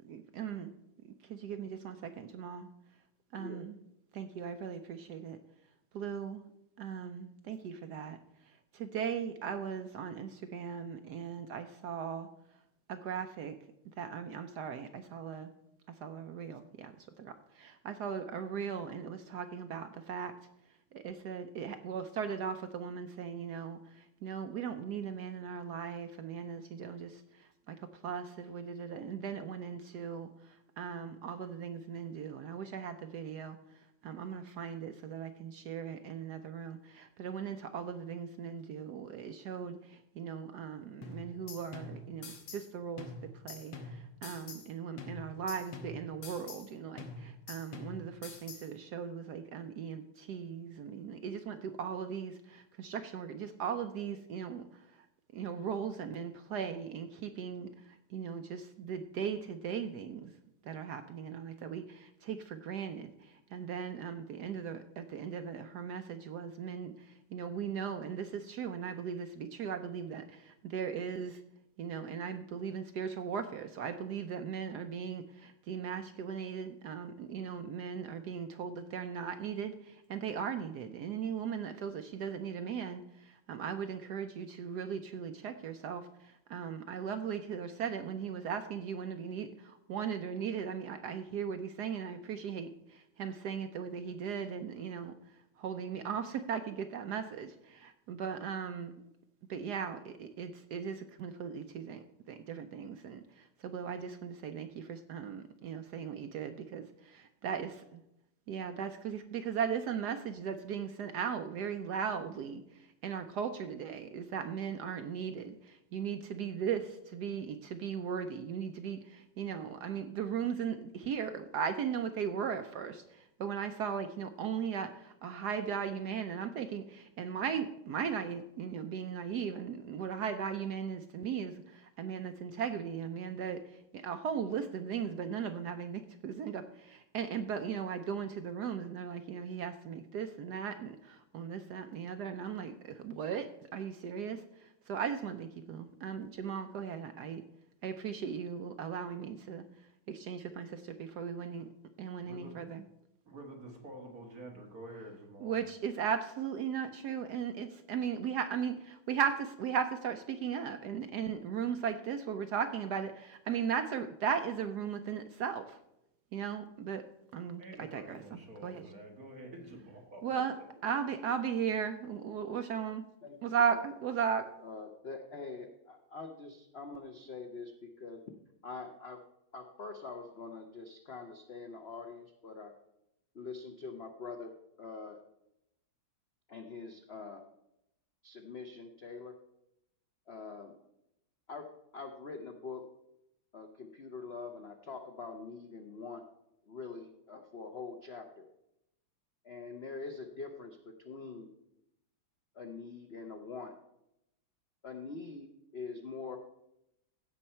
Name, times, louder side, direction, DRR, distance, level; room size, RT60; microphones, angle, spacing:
voice 1, 0.0-0.7 1.2-2.7 3.3-3.8 4.1-5.4 5.9-6.4 6.8-8.2 8.5-12.3 12.9-13.6 13.8-15.5 15.9-20.3 20.9-55.1 55.3-60.3 60.6-71.4 71.8-95.1 95.6-99.1 99.5-107.7 108.5-147.4 147.8-149.6 150.1-151.7 152.0-152.8 155.4-165.8 166.3-167.0 167.3-168.9 170.2-170.5 170.8-173.0 173.4-174.5, right 7 dB, 75° right, 8 dB, 1.0 m, -38 dB
sound 1, 41.0-42.7 43.0-44.7 45.0-46.7 47.0-48.7, left 3 dB, 65° left, 1.9 m, -46 dB
voice 2, 152.2-152.6 153.3-155.5 167.6-170.4, right 1 dB, 45° right, 1 dB, 2.2 m, -48 dB
voice 3, 174.6-178.2 178.6-179.2 179.5-182.7 183.3-184.5 184.8-185.2 186.5-187.4 188.2-189.3 190.3-190.7 191.5-191.7 191.9-192.8 193.5-196.2 196.7-198.4 199.4-200.8 201.0-201.5 202.5-203.8 204.8-205.5 205.7-206.4, left 4 dB, 90° left, 4 dB, 0.5 m, -44 dB
15.5 x 5.5 x 4.3 m, 0.83 s
omnidirectional pair, 2.2 m